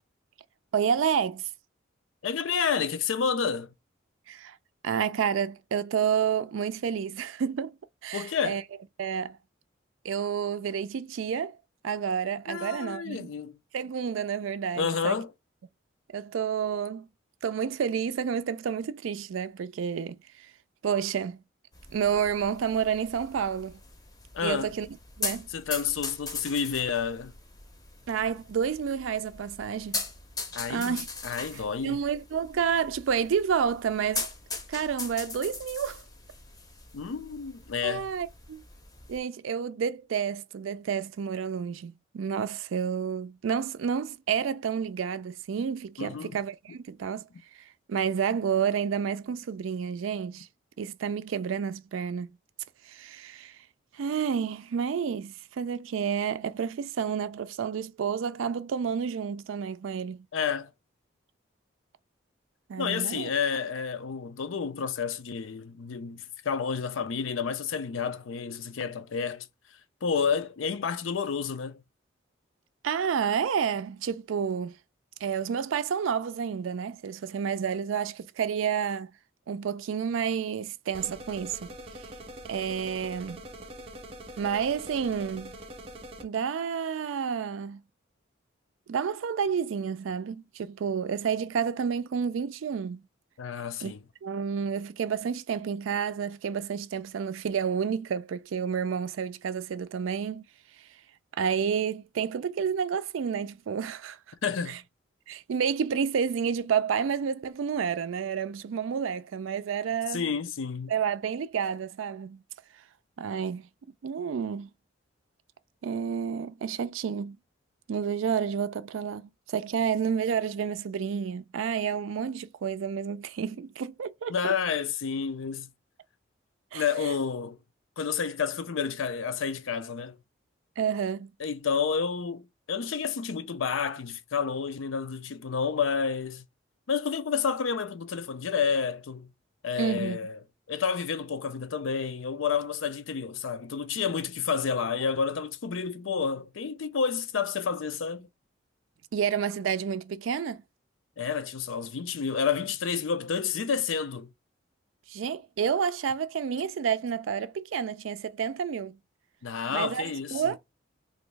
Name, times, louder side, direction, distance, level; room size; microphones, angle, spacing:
voice 1, 0.7-1.5 4.3-4.6 4.8-7.8 8.0-8.6 9.0-9.4 10.0-11.6 11.8-13.3 13.7-15.2 16.1-17.1 17.4-20.5 20.8-21.4 21.9-23.8 24.4-24.9 25.2-25.5 28.1-30.0 30.7-31.1 31.5-34.3 34.7-36.0 37.8-38.6 39.1-47.3 47.9-50.5 50.8-52.3 52.9-53.6 53.9-60.2 62.7-63.3 72.8-74.7 75.2-79.1 79.5-81.7 82.5-83.4 84.4-85.6 86.2-87.8 88.9-93.0 93.8-93.9 94.2-100.4 101.4-104.2 104.7-104.8 105.3-110.3 110.9-112.4 113.2-113.7 114.0-114.7 115.8-117.4 117.9-124.3 126.7-126.8 130.8-131.3 139.8-140.2 149.1-150.6 155.1-159.0 159.7-160.6, right 7 dB, 85° right, 0.4 m, -30 dB
voice 2, 2.2-3.7 8.1-8.6 12.5-13.5 14.8-15.3 24.3-24.7 25.5-27.3 30.5-32.0 36.9-38.1 46.0-46.4 60.3-60.7 62.8-69.5 70.0-71.8 93.4-94.0 104.4-104.8 110.1-110.9 124.3-125.7 126.7-127.6 128.0-130.2 131.4-136.4 136.9-139.3 139.6-140.4 140.7-148.3 151.2-154.3 159.4-160.5, left 6 dB, 85° left, 0.5 m, -30 dB
sound 1, 21.7-39.2, left 4 dB, 20° left, 0.6 m, -40 dB
sound 2, 80.9-86.2, right 1 dB, 30° right, 0.6 m, -44 dB
3.0 x 2.6 x 3.3 m
head